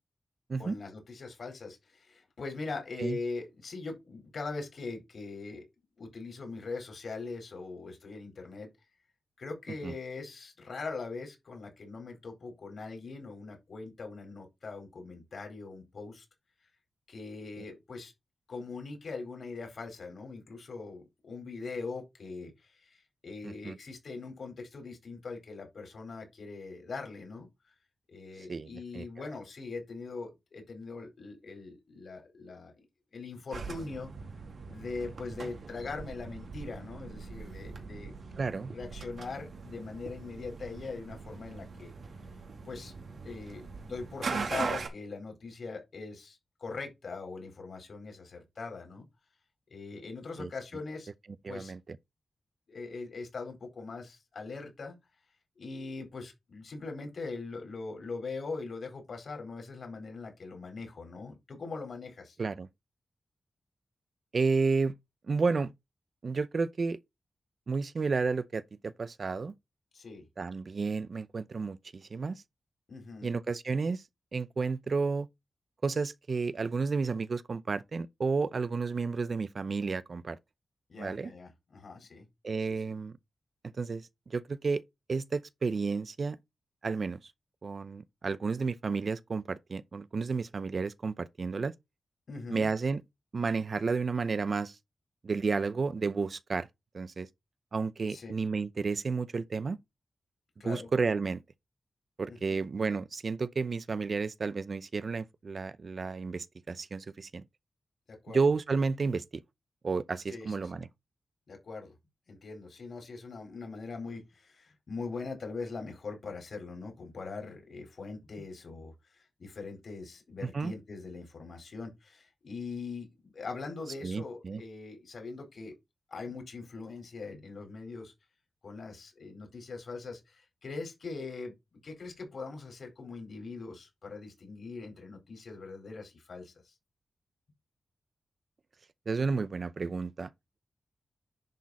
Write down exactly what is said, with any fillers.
Con Ujú. las noticias falsas. Pues mira, Sí. eh, sí, yo cada vez que que utilizo mis redes sociales o estoy en Internet, creo Ujú. que es rara la vez con la que no me topo con alguien o una cuenta, una nota, un comentario, un post Sí. que, pues, comunique alguna idea falsa, ¿no? Incluso un video que, eh, Ujú. existe en un contexto distinto al que la persona quiere darle, ¿no? Eh, Sí, y bueno, definitivamente. sí, he tenido he tenido el el la la el infortunio de, pues, de tragarme la mentira, ¿no? Es decir, de de Claro. reaccionar de manera inmediata a ella de una forma en la que, pues, eh, doy por sentado que la noticia es correcta o la información es acertada, ¿no? Eh, en otras Sí, sí, ocasiones, pues, definitivamente. he he he estado un poco más alerta y, pues, simplemente lo lo lo veo y lo dejo pasar, ¿no? Esa es la manera en la que lo manejo, ¿no? ¿Tú cómo lo manejas? Claro. Eh, bueno, yo creo que muy similar a lo que a ti te ha pasado, Sí. también me encuentro muchísimas, y Ujú. en ocasiones encuentro cosas que algunos de mis amigos comparten o algunos miembros de mi familia comparten, Ya, ya, ¿vale? ya. Ajá, sí. Sí, sí. Em, entonces, yo creo que esta experiencia, al menos con algunos de mis familias compartien con algunos de mis familiares compartiéndolas, me Ujú. hacen manejarla de una manera más del diálogo, de buscar. Entonces, aunque Sí, ni me interese mucho el tema, busco claro. realmente, porque, Ujú. bueno, siento que mis familiares tal vez no hicieron la inf la la investigación suficiente. De Yo acuerdo. usualmente investigo, o así es Sí, como sí, lo sí. manejo. De acuerdo. Entiendo. Sí, no, sí es una una manera muy muy buena, tal vez la mejor para hacerlo, ¿no? Comparar, eh, fuentes o diferentes Ujú. vertientes de la información. Y hablando de Sí, eso, sí. eh, sabiendo que hay mucha influencia en en los medios con las, eh, noticias falsas, ¿crees que qué crees que podamos hacer como individuos para distinguir entre noticias verdaderas y falsas? Es una muy buena pregunta.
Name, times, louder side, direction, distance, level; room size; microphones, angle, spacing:
voice 1, 0.6-5.6 6.0-8.7 9.4-16.2 17.1-18.1 18.5-27.7 28.1-32.7 33.1-34.1 34.7-38.1 38.7-41.9 42.6-42.9 43.2-49.1 49.7-51.1 51.5-51.7 52.7-55.0 55.6-62.4 69.9-70.2 72.9-73.3 80.9-82.3 82.7-82.9 92.3-92.7 98.1-98.3 100.6-100.9 102.3-102.7 108.2-108.5 110.3-110.8 111.5-111.9 112.3-125.7 126.1-128.1 128.6-131.5 131.8-136.7, left 4 dB, 65° left, 4.3 m, -41 dB
voice 2, 23.4-23.8 28.5-29.1 38.4-38.7 50.4-50.5 51.4-51.8 62.4-62.7 64.3-65.0 65.3-65.7 66.2-67.0 67.7-69.5 70.4-72.4 73.2-74.0 74.3-75.3 75.8-80.4 81.0-81.3 82.4-83.1 83.8-84.8 85.1-86.4 86.8-87.2 87.6-91.7 92.5-93.0 93.3-94.7 95.2-96.7 96.9-97.3 97.7-99.8 100.6-101.4 102.2-107.4 108.3-109.4 109.8-110.9 120.5-120.7 124.0-124.6 139.1-140.3, right 4 dB, 55° right, 0.6 m, -31 dB
sound 1, 33.5-44.9, right 4 dB, 70° right, 1.9 m, -41 dB
10.5 x 4.0 x 4.2 m
cardioid pair, 75°, 0 cm